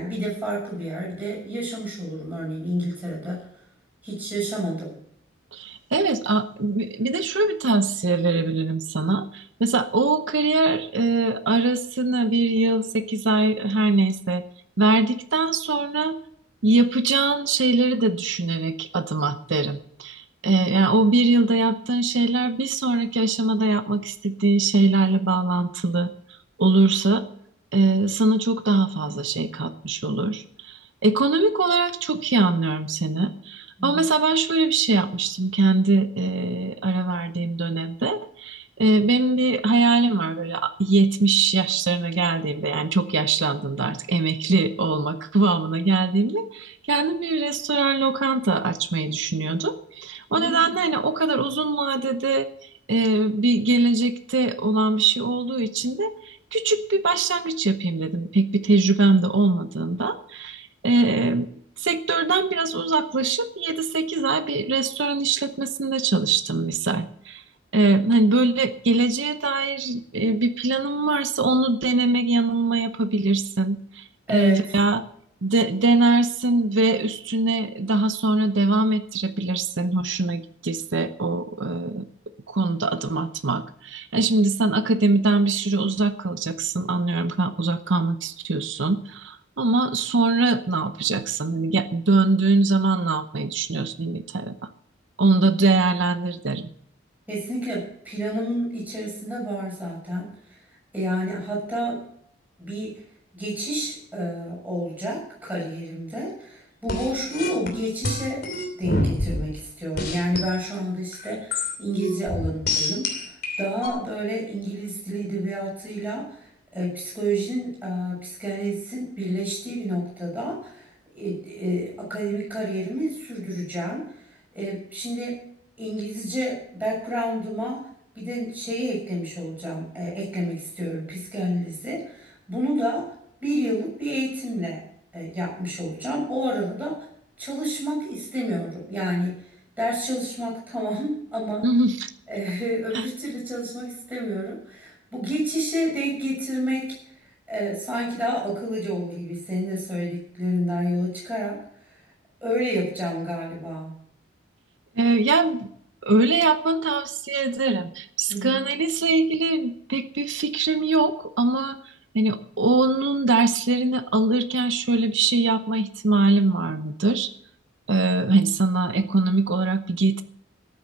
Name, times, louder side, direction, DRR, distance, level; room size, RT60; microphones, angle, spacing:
voice 1, 0.0-3.4 4.0-5.0 33.8-34.0 50.3-50.8 74.3-74.6 97.3-100.3 100.9-102.0 102.6-103.0 103.3-108.4 108.8-125.4 125.8-127.9 128.2-133.1 133.4-134.8 135.1-137.1 137.4-139.5 139.8-141.7 142.3-147.0 147.5-152.0 152.4-153.9 158.3-158.6, equal, 10° right, -4 dB, 6.8 m, -29 dB
voice 2, 5.5-14.4 14.8-16.2 16.6-26.1 26.6-27.2 27.7-52.5 52.9-61.5 61.8-67.4 67.7-75.0 75.4-82.1 82.5-94.6 95.2-96.7 141.6-142.1 142.9-143.0 155.0-155.7 156.0-161.8 162.1-167.3 167.9-170.2, right 3 dB, 70° right, 10 dB, 0.8 m, -22 dB
sound 1, 106.9-109.6 110.0-110.5 111.1-113.9, left 2 dB, 50° left, 3.1 m, -27 dB
13.5 x 8.6 x 7.7 m, 0.66 s
head